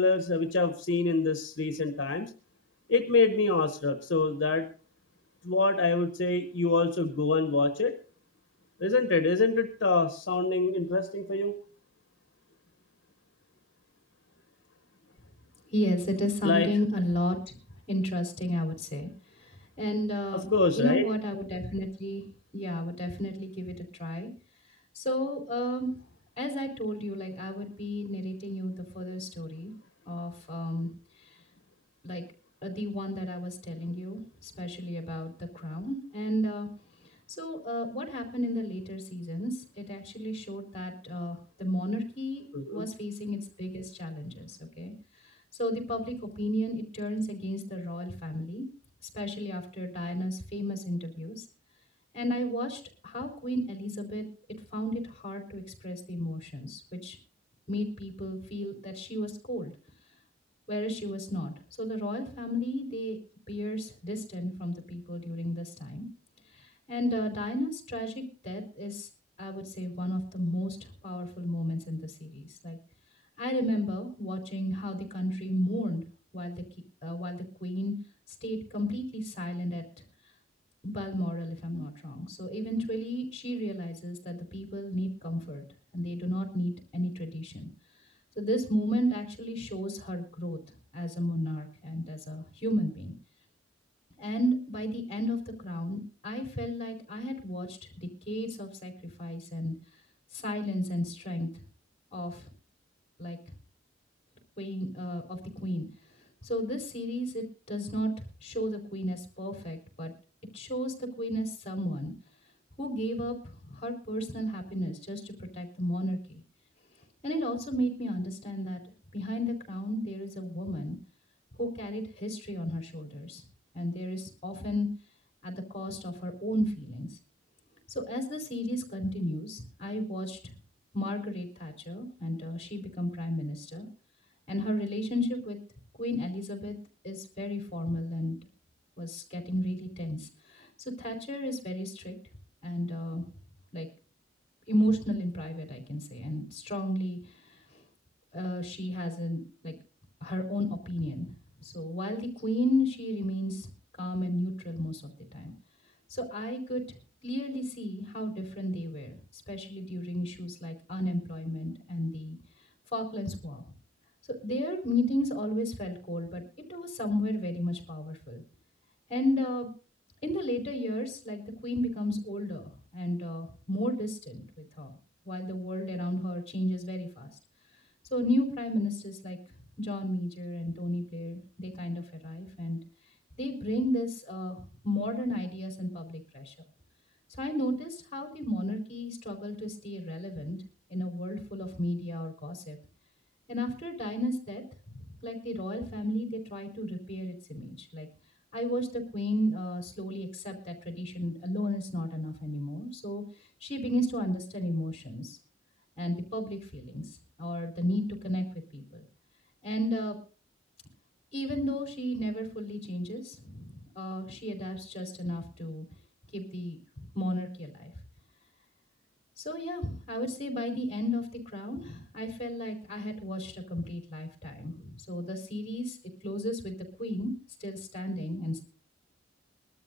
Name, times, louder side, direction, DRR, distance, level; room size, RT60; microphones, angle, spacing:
voice 1, 0.0-2.3 2.9-4.7 5.4-7.9 8.8-11.6 16.4-16.7 20.5-21.0 42.5-42.9, left 3 dB, 70° left, 8 dB, 0.9 m, -26 dB
voice 2, 15.7-17.6 17.9-19.1 19.4-20.5 20.7-22.2 22.5-24.3 24.9-25.9 26.4-29.7 30.0-30.9 31.2-31.3 32.0-32.2 32.6-36.7 37.4-42.4 42.7-44.9 45.6-48.7 49.1-51.4 52.1-54.2 54.7-57.2 57.7-59.7 60.7-63.2 63.5-66.1 66.5-69.1 69.4-70.8 71.0-72.8 73.4-76.1 76.3-76.6 77.0-77.9 78.4-79.8 80.8-85.6 85.9-87.7 88.4-90.6 90.9-93.1 94.2-98.9 99.2-99.7 100.3-101.5 102.1-102.4 103.2-103.4 104.6-105.9 106.4-108.1 108.4-110.1 110.5-112.1 112.8-113.4 113.6-116.4 117.2-118.8 119.1-121.0 121.6-123.4 123.7-124.9 125.4-127.1 127.9-130.4 130.9-133.9 134.5-135.6 136.0-136.7 137.0-138.4 139.0-140.7 141.0-142.1 142.6-143.2 143.7-143.9 144.7-147.8 148.3-149.7 150.2-151.3 151.6-153.7 154.0-155.5 156.1-157.0 157.2-162.4 162.9-163.6 164.4-166.4 166.7-168.4 169.1-169.7 170.2-174.9 175.2-177.3 178.1-179.4 179.8-182.8 183.4-186.5 187.4-190.6 190.9-192.8 193.5-194.6 194.9-198.1 198.5-203.2 203.6-205.4 206.0-207.0 207.4-208.5 208.7-209.0 209.6-210.2 211.3-215.8 216.3-217.7 219.4-226.0 226.2-227.3 227.6-228.6, equal, 35° left, 2 dB, 4.0 m, -33 dB
22.0 x 12.5 x 2.6 m, 0.36 s
head